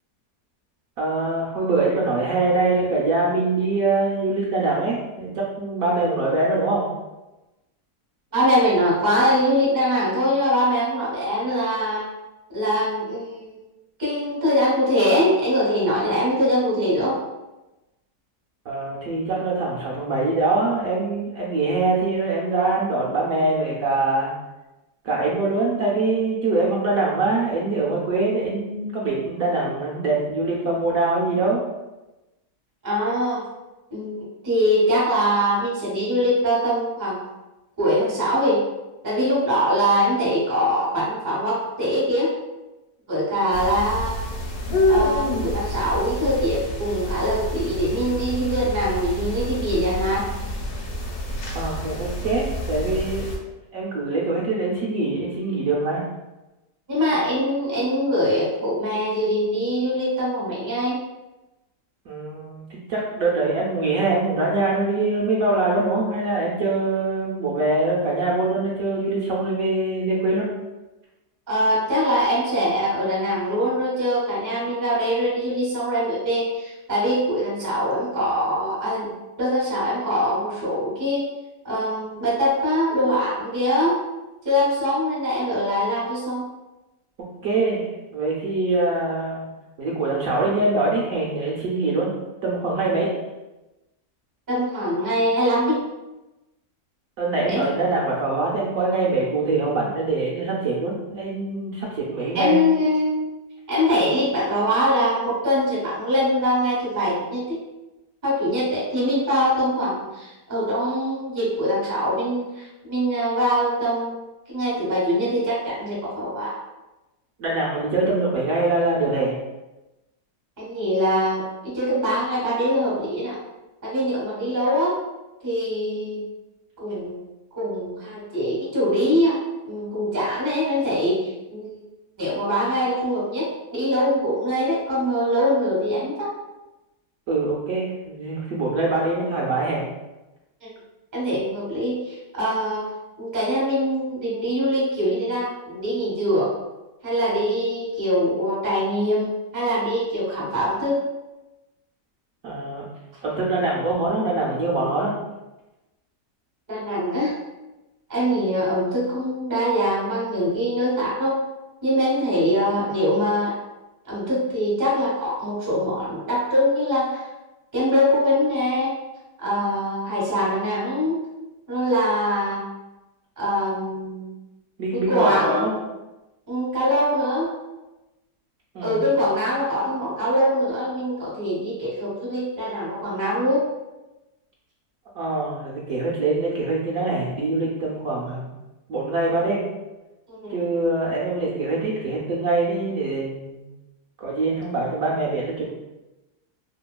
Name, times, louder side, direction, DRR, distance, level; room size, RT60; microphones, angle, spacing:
voice 1, 1.0-6.9 18.7-24.3 25.0-31.6 51.5-53.3 53.7-56.0 62.1-70.4 87.4-89.5 89.8-92.1 92.4-93.1 97.2-102.7 117.4-119.4 137.3-139.8 152.4-152.8 153.2-155.1 174.8-175.7 178.7-179.0 185.1-188.5 188.9-189.6 190.5-193.6 194.2-195.7, right 3 dB, 70° right, -4 dB, 0.9 m, -23 dB
voice 2, 8.3-12.0 12.5-13.6 14.0-17.2 32.8-33.4 33.9-37.2 37.8-38.6 39.0-42.3 43.1-44.3 44.9-50.2 56.9-61.0 71.5-81.3 81.6-84.0 84.4-86.4 94.5-95.8 97.5-97.8 102.3-103.3 103.7-107.6 108.2-116.6 120.6-123.4 123.8-125.0 125.4-126.2 126.8-127.2 127.6-129.4 129.7-131.8 132.2-136.3 140.6-140.7 141.1-142.9 143.2-146.5 147.0-151.0 156.7-157.3 158.1-161.4 161.8-163.5 164.0-167.2 167.7-168.9 169.4-171.2 171.7-172.6 173.4-174.3 174.9-175.7 176.5-177.5 178.8-183.6 190.3-190.6, equal, 20° right, -6 dB, 0.5 m, -23 dB
sound 1, 43.5-53.4, left 1 dB, 70° left, 1.1 m, -27 dB
2.9 x 2.7 x 2.2 m, 1.0 s
omnidirectional pair, 1.8 m